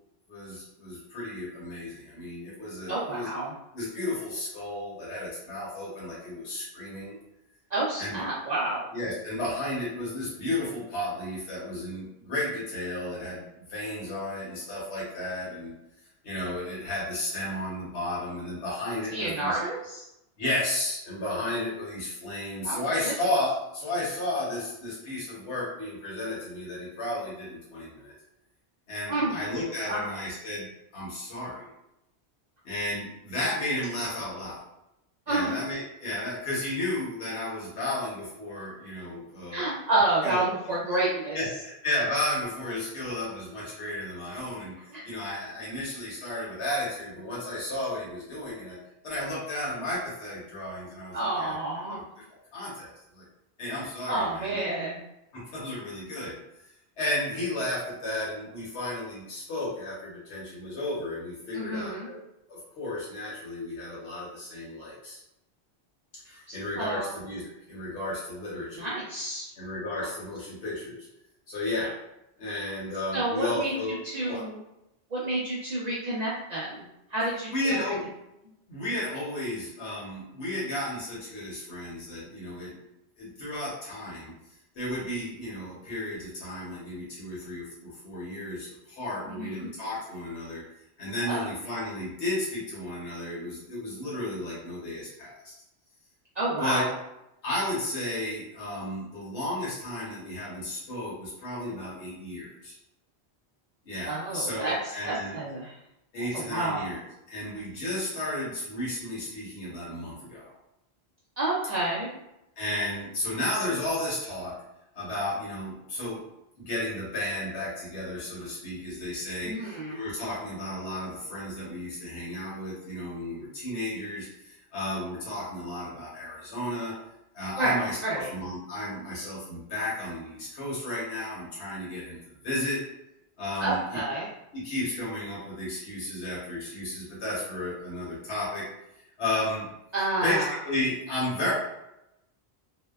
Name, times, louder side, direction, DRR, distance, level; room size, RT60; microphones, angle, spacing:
voice 1, 0.3-3.3 3.7-7.2 8.0-8.1 8.9-15.7 16.2-19.6 20.4-28.1 28.9-30.7 30.9-31.7 32.6-34.6 35.3-39.7 40.2-40.4 41.3-44.7 45.0-48.8 49.0-51.6 51.9-52.0 52.5-53.2 53.6-54.6 55.3-56.3 57.0-62.2 62.5-65.2 66.3-68.9 69.6-71.0 71.5-71.9 72.4-74.0 74.2-74.4 77.5-78.0 78.7-82.7 83.2-84.3 84.7-90.6 91.0-95.4 96.6-96.8 97.4-102.7 103.9-105.4 106.1-107.0 107.3-110.5 112.6-114.5 114.9-116.2 116.6-126.9 127.3-132.2 132.4-132.8 133.4-134.0 134.5-138.6 139.2-139.7 140.2-141.5, left 1 dB, 75° left, -7 dB, 1.1 m, -33 dB
voice 2, 2.9-3.5 7.7-8.8 19.1-20.1 22.6-23.1 29.1-29.4 29.9-30.2 35.3-35.5 39.5-41.4 44.9-45.0 51.1-52.0 54.1-55.0 61.5-62.1 66.8-67.2 68.8-69.5 73.1-74.6 75.1-77.8 89.2-89.7 91.2-91.5 96.4-96.9 104.0-104.8 105.0-105.7 106.3-106.8 111.4-112.1 119.4-119.9 127.6-128.3 133.6-134.3 139.9-140.5, right 2 dB, 55° right, -7 dB, 0.5 m, -29 dB
2.6 x 2.1 x 2.2 m, 0.87 s
omnidirectional pair, 1.1 m